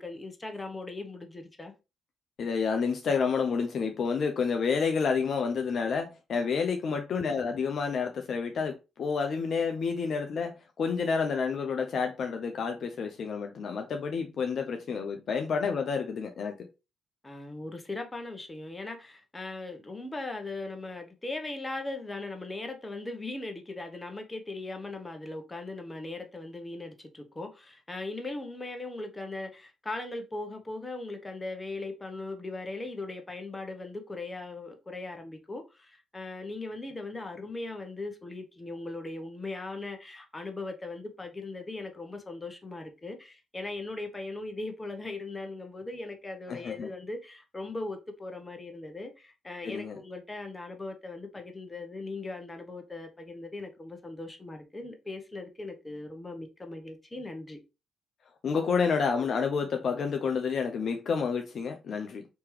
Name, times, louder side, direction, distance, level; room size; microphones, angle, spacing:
voice 1, 0.0-1.7 17.2-57.6, left 2 dB, 20° left, 1.0 m, -39 dB
voice 2, 2.4-16.7 46.5-46.9 49.6-50.0 58.4-62.3, left 5 dB, 55° left, 0.5 m, -29 dB
3.4 x 2.9 x 3.1 m
hypercardioid pair, 45°, 0 cm